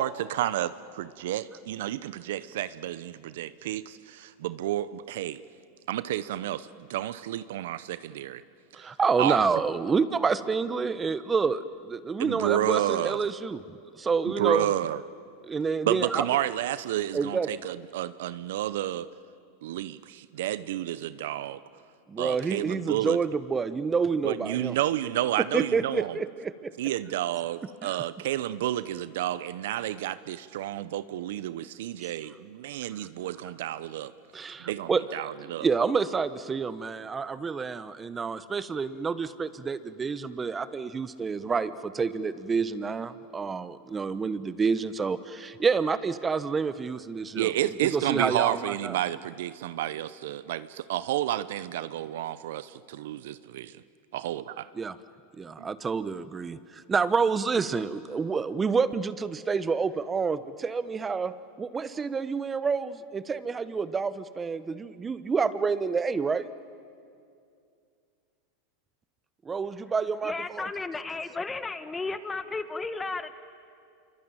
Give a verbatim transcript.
hard to kind of project. You know, you can project sacks better than you can project picks. But, bro, hey, I'm going to tell you something else. Don't sleep on our secondary. Oh, no. We know about Stingley. Look, we know what that bus in L S U. So, you Bruh. know. And then, but, then but Kamari Lassiter is exactly. going to take a, a, another leap. That dude is a dog. Bro, uh, he, he's Bullock. a Georgia boy. You know we know but about you him. You know, you know. I know you know him. He a dog. Uh, Kalen Bullock is a dog. And now they got this strong vocal leader with C J. Man, these boys going to dial it up. They going to dial it up. Yeah, I'm excited to see him, man. I, I really am. And uh, especially, no disrespect to that division, but I think Houston is right for taking that division now, uh, you know, and win the division. So, yeah, man, I think sky's the limit for Houston this year. Yeah, it's, it's going to be hard for anybody out. to predict somebody else to, like, a whole lot of things got to go wrong for us to lose this division. A whole lot. Yeah. Yeah, I totally agree. Now, Rose, listen, we welcomed you to the stage with open arms, but tell me how, what city are you in, Rose? And tell me how you're a Dolphins fan, because you, you, you operating in the A, right? Rose, you buy your microphone? Yes, I'm in the A, but it ain't me. It's my people. He love it.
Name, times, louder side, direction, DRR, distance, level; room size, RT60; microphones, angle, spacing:
voice 1, 0.0-5.4 5.9-8.4 9.2-9.4 12.2-13.2 14.2-15.0 15.8-19.1 19.6-21.6 22.2-23.2 24.2-26.1 26.8-34.1 34.6-35.7 47.3-53.8 54.1-54.7 55.6-55.7, right 13 dB, 70° right, 16 dB, 0.8 m, -30 dB
voice 2, 8.7-14.7 15.5-16.2 17.1-17.5 22.1-24.8 25.5-26.7 27.8-28.0 32.0-32.1 34.3-35.0 35.4-49.0 54.7-55.0 55.4-66.5 69.4-70.7, right 5 dB, 20° right, 14 dB, 1.1 m, -28 dB
voice 3, 70.2-73.3, left 3 dB, 15° left, 11 dB, 1.6 m, -34 dB
27.5 x 24.0 x 9.0 m, 2.4 s
hypercardioid pair, 105°, 0 cm